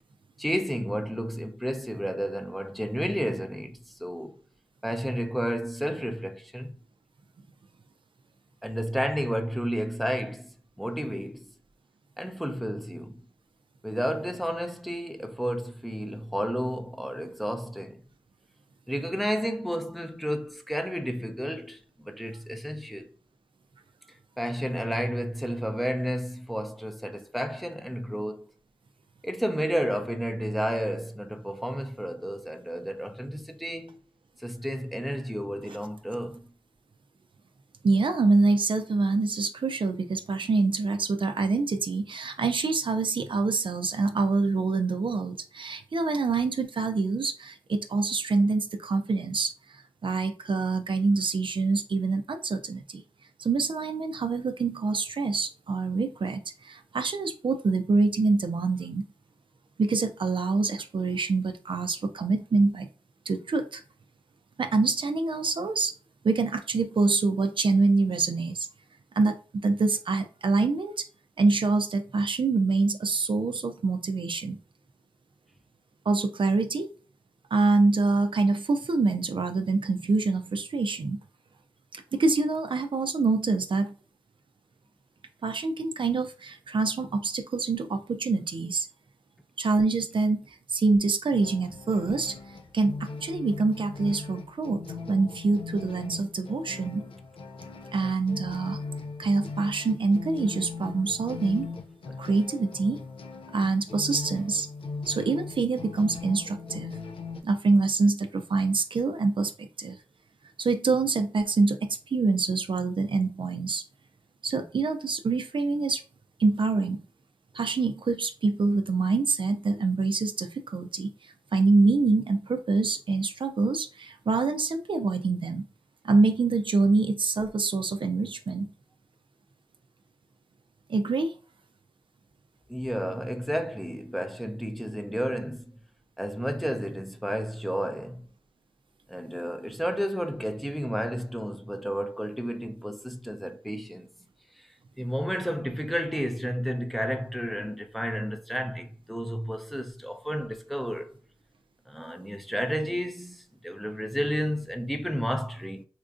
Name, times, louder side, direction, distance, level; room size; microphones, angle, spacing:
voice 1, 0.4-4.4 4.8-6.7 8.6-11.5 12.2-13.2 13.8-18.0 18.9-23.1 24.4-28.4 29.2-34.0 34.4-36.5 102.1-102.2 132.7-135.7 136.2-138.3 139.1-144.1 145.0-151.1 151.9-155.8, equal, ahead, 0.6 m, -31 dB
voice 2, 37.8-49.5 50.0-53.0 53.4-59.0 59.8-62.9 63.3-63.8 64.6-65.9 66.2-68.7 69.2-71.0 71.4-74.6 76.1-76.9 77.5-81.2 81.9-83.9 85.4-88.9 89.6-92.3 92.7-94.8 95.1-97.0 97.9-98.8 99.2-101.7 102.2-103.0 103.5-104.7 105.1-106.9 107.4-109.5 109.8-110.0 110.6-113.8 114.4-116.0 116.4-117.0 117.5-121.1 121.5-125.6 126.0-128.7 130.9-131.3, right 3 dB, 70° right, 0.4 m, -25 dB
sound 1, 91.3-107.4, left 4 dB, 90° left, 0.4 m, -39 dB
4.4 x 2.5 x 2.5 m
cardioid pair, 50°, 9 cm